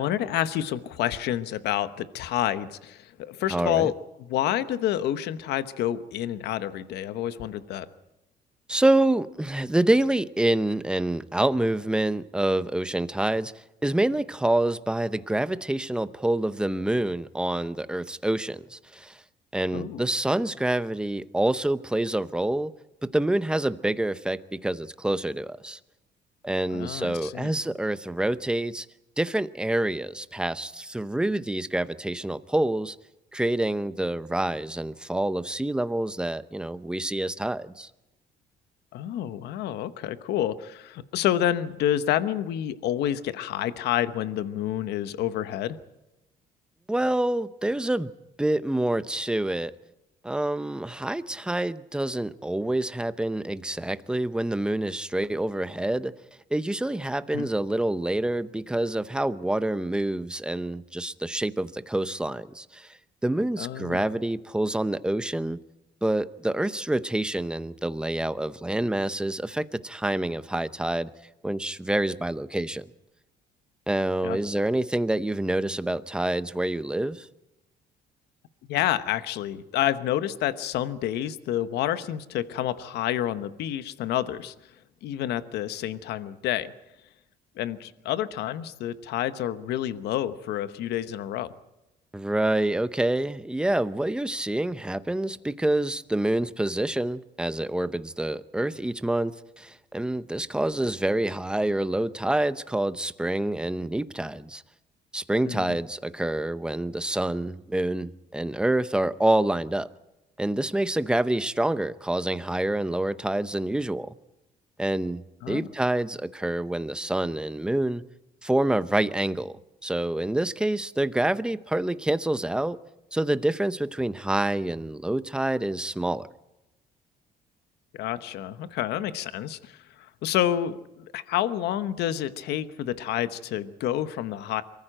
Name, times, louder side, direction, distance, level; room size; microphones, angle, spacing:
voice 1, 0.0-3.9 4.3-7.9 19.7-20.0 26.7-27.5 38.9-45.8 57.3-57.5 63.6-64.1 74.2-74.4 78.7-84.5 85.0-86.7 87.6-91.5 105.4-105.8 115.4-115.7 127.9-134.6, left 11 dB, 75° left, 1.0 m, -29 dB
voice 2, 3.5-3.9 8.7-13.5 13.8-19.2 19.5-22.7 23.0-25.8 26.4-28.9 29.2-33.0 33.3-37.9 46.9-48.1 48.4-49.7 50.2-56.1 56.5-62.9 63.2-65.6 66.0-71.1 71.4-72.9 73.9-77.3 92.1-104.6 105.1-109.9 110.4-114.1 114.8-118.0 118.4-122.8 123.1-126.3, right 1 dB, 5° right, 0.7 m, -27 dB
23.5 x 15.0 x 9.0 m
cardioid pair, 110°, 17 cm